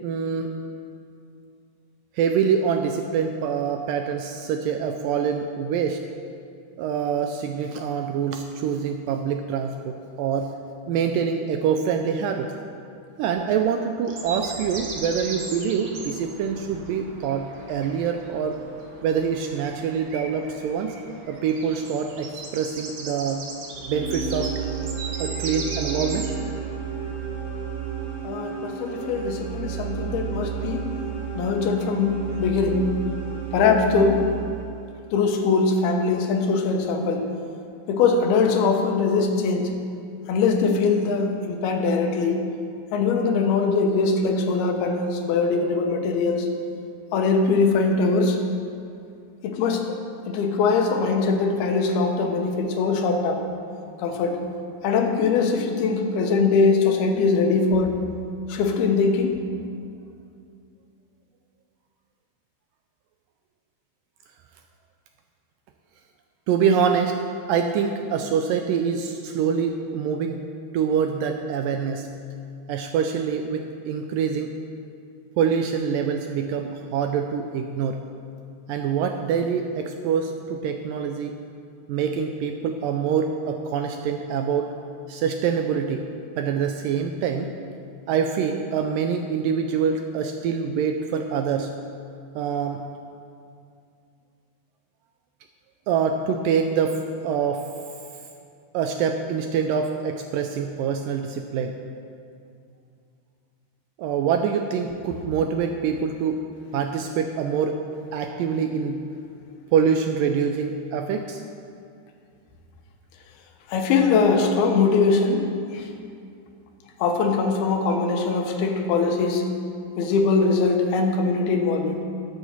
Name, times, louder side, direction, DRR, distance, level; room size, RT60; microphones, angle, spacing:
voice 1, 0.0-0.5 2.2-6.0 6.8-10.5 10.9-12.5 13.2-18.6 19.0-21.0 21.3-23.4 23.9-24.5 25.2-26.3 66.5-67.2 67.5-70.4 70.7-72.1 72.7-74.6 75.4-78.0 78.7-81.4 81.9-84.7 85.1-86.0 86.4-87.5 88.1-91.7 92.4-92.8 95.9-97.0 97.2-97.7 98.7-101.8 104.0-106.4 106.7-107.8 108.1-109.0 109.7-111.4, right 7 dB, 85° right, 5 dB, 2.0 m, -25 dB
sound 1, 14.1-26.6, right 3 dB, 65° right, 1.4 m, -38 dB
sound 2, 23.7-35.0, right 7 dB, ahead, 2.5 m, -32 dB
voice 2, 28.2-30.9 31.4-32.8 33.5-34.3 35.1-37.3 37.9-39.7 40.3-42.4 42.9-46.5 47.1-48.4 49.4-49.9 50.3-53.4 54.0-54.4 54.8-58.0 58.5-59.4 113.7-115.9 117.0-119.4 120.0-122.0, left 4 dB, 80° left, 4 dB, 3.0 m, -22 dB
9.9 x 9.1 x 7.4 m, 2.4 s
omnidirectional pair, 4.5 m